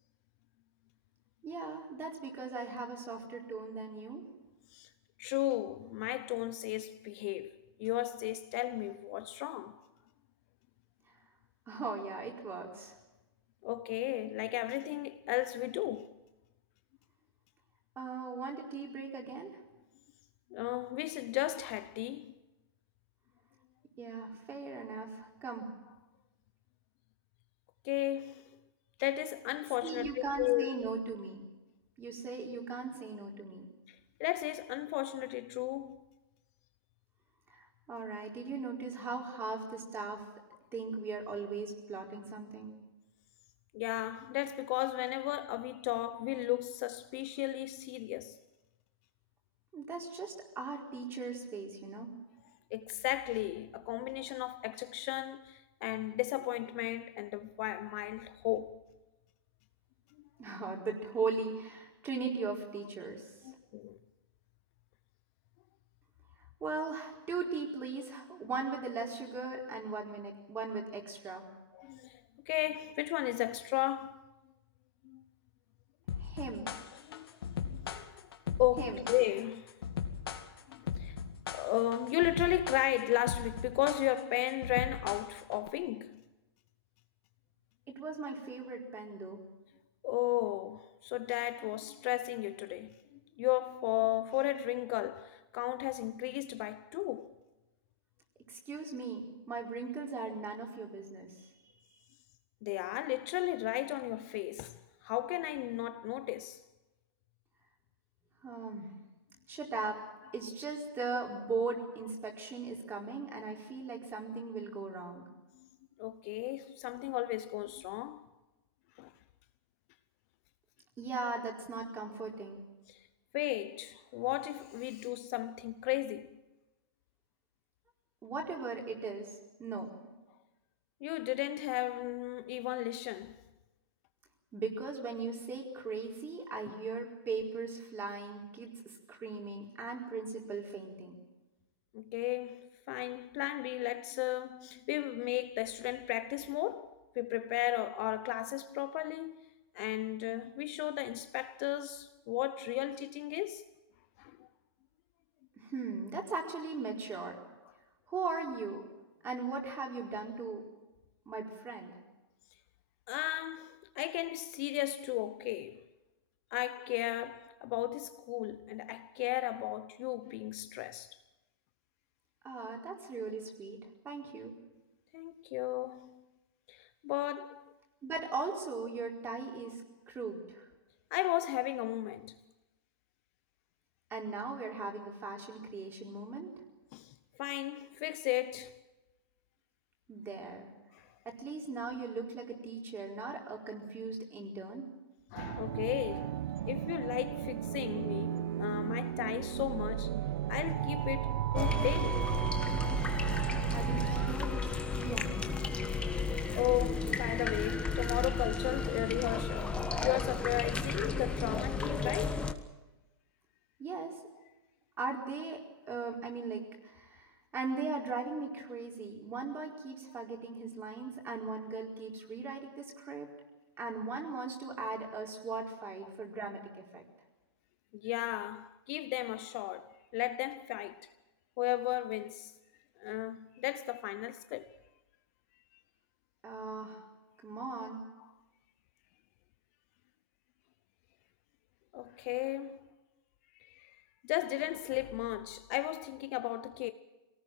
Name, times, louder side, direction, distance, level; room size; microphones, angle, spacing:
voice 1, 1.4-4.2 11.7-12.9 18.0-19.5 24.0-25.7 29.8-31.4 32.0-33.7 37.5-40.3 40.7-42.8 49.7-52.1 60.4-63.5 66.6-71.5 76.2-76.7 78.8-79.0 87.9-89.4 98.5-101.5 108.4-108.9 109.5-110.0 110.3-115.2 121.0-122.6 128.2-129.9 134.5-141.1 155.6-157.4 158.1-158.8 159.2-160.6 161.3-161.9 172.4-173.8 174.0-174.5 178.0-180.7 184.1-186.5 190.1-190.7 191.2-194.9 203.7-205.6 213.8-214.2 215.0-215.6 215.9-223.3 223.8-227.0 236.4-237.0 237.4-238.0, right 4 dB, 15° right, 4.7 m, -39 dB
voice 2, 5.2-9.8 13.6-16.1 20.5-22.3 27.8-28.5 29.0-30.7 33.9-36.0 43.7-48.4 52.7-58.8 63.4-64.0 71.7-72.2 72.5-74.2 75.0-75.2 77.1-77.3 77.7-78.1 78.5-79.7 80.7-81.2 81.5-86.2 90.0-97.3 102.6-106.6 110.2-110.3 116.0-118.3 119.0-119.1 122.9-123.0 123.3-126.4 131.0-133.4 141.9-149.4 149.7-153.6 154.2-154.5 163.1-165.8 166.5-171.2 175.1-176.2 176.7-177.7 181.1-182.4 186.9-188.7 190.9-191.1 195.3-196.4 196.7-200.1 200.5-202.2 206.6-212.4 227.9-231.1 231.6-232.5 233.0-234.7 238.2-238.3 241.9-242.8 243.6-244.0 244.2-246.9, left 17 dB, 40° left, 0.8 m, -35 dB
sound 1, 76.1-85.7, left 8 dB, 70° left, 2.4 m, -38 dB
sound 2, 195.4-204.3, right 11 dB, 65° right, 0.7 m, -34 dB
sound 3, 201.5-212.5, left 4 dB, 10° left, 1.4 m, -34 dB
23.5 x 18.5 x 7.7 m
hypercardioid pair, 140°, 13 cm